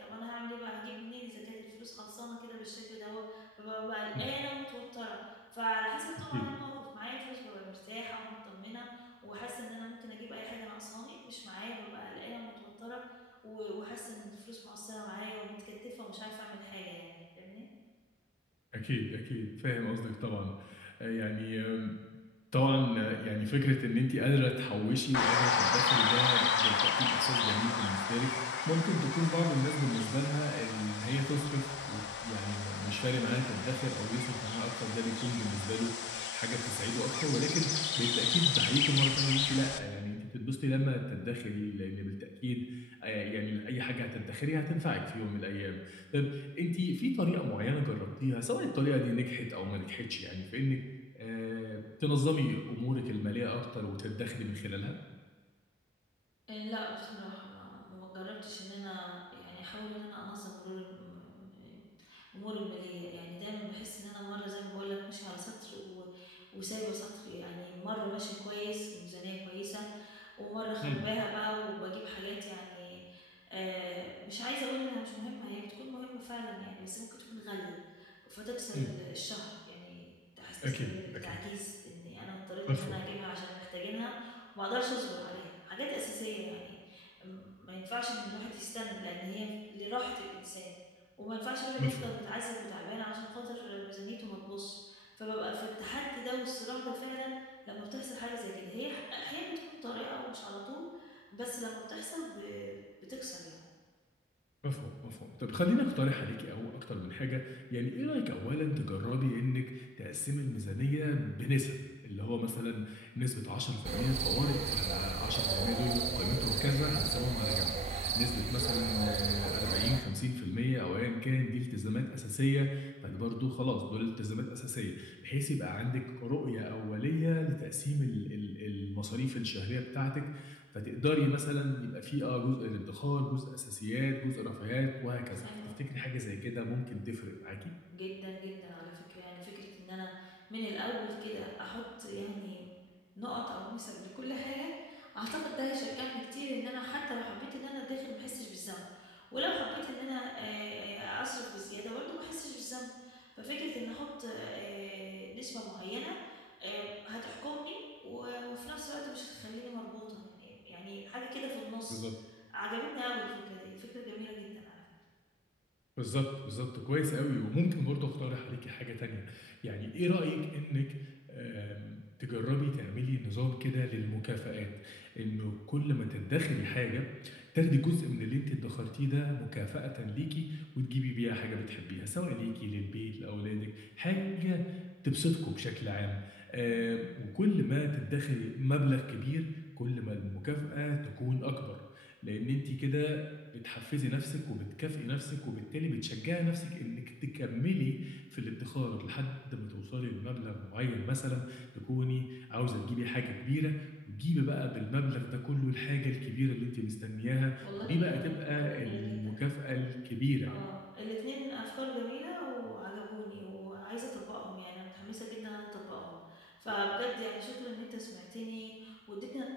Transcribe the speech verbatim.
طب انا هعمل ايه بقى؟ هجيب منين اذا كانت الفلوس خلصانه كده بالشكل دوت؟ فببقى قلقانه ومتوتره. فعلى حسب طبعا أكيد. الموقف، معايا فلوس ببقى مرتاحه ومطمنه وحاسه ان انا ممكن اجيب اي حاجه ناقصاني، مش معايا ببقى قلقانه ومتوتره و- وحاسه ان الفلوس مقصره معايا ومتكتفه ومش عارفه اعمل حاجه يعني، فاهمني؟ أكيد، أكيد، فاهم قصدِك طبعًا. آآ يعني آمم، طبعًا يعني فكرة إن أنتِ قادرة تحوّشي وقادرة تدّخري ده بالتأكيد إحساس جميل بالنسبة لِك. ممكن تكون بعض الناس بالنسبة لها إن هي تصرف ويعني مش فارق معاها تدّخر أو يصرف معاها أكتر، ده بيكون بالنسبة له حاجة بتسعده أكتر، ولكن بالتأكيد باحييكِ مرّة تانية إن أنتِ لأ، يعني أنتِ بتتبسطي لمّا تدّخري، لإن بالتأكيد آآ يعني أي حاجة هتدّخريها هتنفعِك في يوم من الأيام. طيب أنتِ في طريقة معيّنة جرّبتيها، سواء الطريقة دي نجحت أو ما نجحتش يعني، في إنِّك آآ تنظّمي أمورِك المالية أكتر وتدّخري من خلالها؟ آآ لأ بصراحة ما ما جرّبتش إن أنا يعني أحاول إن أنا أنظّم مرور الم آآ أموري المالية، يعني دايمًا باحس إن أنا مرّة زي ما باقول لك ماشية على سَطر و وسايبة سَطر، يعني مرّة ماشية كويس بميزانية كويسة، ومرّة إمم. خرباها بقى وباجيب حاجات يعني آآ مش عايزة أقول إنها مش مهمة، هي بتكون مهمة فعلًا يعني، بس ممكن تكون غالية، فتكسر إمم. ال الشهر، يعني أكيد، تحسسني أكيد. بالتعجيز، إني أنا اضطريت إن أنا مفهوم. أجيبها عشان محتاجينها وما أقدرش أصبر عليها، حاجات أساسية يعني م ما ينفعش إن الواحد يستنى، لإن هي ف لراحة الإنسان، وما ينفعش الواحد مفهوم. يفضل متعذب وتعبان عشان خاطر ميزانيته ما تبوظش، فبابقى في التحدي ده والصراع ده فعلًا لمّا بتحصل حاجة زي كده، هي ح أحيانًا بتكون طارئة ومش على طول، بس لمّا بتحصل ب بتكسر يعني. مفهوم، مفهوم. طب خلّيني أقترح عليكِ أهو أكتر من حاجة، يعني إيه رأيِك أولًا تجرّبي إنِّك تقسّمي الميزانية بنسب، اللي هو مثلًا نسبة عشرة في المية طوارئ، فعشرة في المية دول قيمتهم كذا هنسيبهم على جنب، نسبة مثلًا أربعين، خمسين في المية أو أيًا كان دي التزامات أساسية، فدي برضه خلاص دول التزامات أساسية، بحيث يبقى عندِك رؤية أولية لتقسيم ال ال المصاريف الشهرية بتاعتِك، فتقدري مثلًا يبقى في آه جزء للادخار، جزء أساسيات، جزء رفاهيات وهكذا، أيوه. فتفتكري حاجة زي كده ممكن تفرق معاكِ؟ جدًا، جدًا على فكرة، يعني فكرة إن أنا من الأول كده أحُط يعني نُقط أو نِسَب لكل حاجة، أعتقد ده هيشجّعني كتير إن أنا حتى لو حبّيت إن أنا أدّخر ما أحسّش بالذنب، ولو حبّيت إن أنا آآ آآ أصرف بزيادة برضه ما أحسّش بالذنب، ففكرة إن أحُط آآ نسبة معيّنة آآ هتحكمني و وفي نفس الوقت مش هتخلّيني مربوطة، يعني يعني حاجة كده في النُص، بالضبط. عجبتني أوي الفكرة دي، فكرة جميلة جدًا على فكرة. بالضبط، بالضبط، كويس أوي، وممكن برضه أقترح عليكِ حاجة تانية، يعني إيه رأيِك إنِّك آمم، تجرّبي تعملي نظام كده للمكافآت، إنه كل ما تدّخري حاجة، تاخدي جزء من اللي أنتِ ادّخرتيه ده مكافأةً ليكِ وتجيبي بيها حاجة بتحبيها، سواء ليكِ، للبيت، لأولادِك، حاجة تبسطكم بشكل عام، آآ، وكل ما تدّخري مبلغ كبير، كل ما المكافأة تكون أكبر، لإن أنتِ كده بتحفّزي نَفْسِك وبتكافئي نَفْسِك، وبالتالي بتشجّعي نَفْسِك إنِّك تكمّلي في الادّخار لحد ما توصلي لمبلغ معيّن مثلًا تكوني عاوزة تجيبي حاجة كبيرة، وتجيبي بقى بالمبلغ ده كُلّه الحاجة الكبيرة اللي أنتِ مستنياها، ودي بقى والله أفكار تبقى جميلة جدًا. المكافأة الكبيرة. آه، الاتنين أفكار جميلة وعجبوني وعايزة أطبّقهم، يعني أنا متحمسة جدًا إن أنا أطبّقهم، فبجد يعني شكرًا إن أنت سمعتني وادّيتني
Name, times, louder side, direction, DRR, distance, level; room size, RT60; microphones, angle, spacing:
voice 1, 0.0-17.7 56.5-90.7 91.2-103.6 135.3-135.8 137.9-142.7 143.2-162.0 162.3-164.8 186.7-187.0 207.6-208.3 208.6-209.4 210.5-219.4, equal, 25° left, -6 dB, 2.0 m, -42 dB
voice 2, 18.7-21.9 22.5-50.8 51.1-55.0 70.8-71.0 78.7-78.9 80.6-80.9 81.2-81.4 82.7-82.9 91.8-91.9 104.6-135.4 135.8-137.6 161.9-162.1 166.0-193.2 193.5-210.5, left 2 dB, 45° left, 2 dB, 0.7 m, -34 dB
sound 1, 25.1-39.8, left 8 dB, 75° left, 0.3 m, -33 dB
sound 2, 113.8-120.0, right 5 dB, 35° right, 0.3 m, -34 dB
6.9 x 6.4 x 5.3 m, 1.4 s
head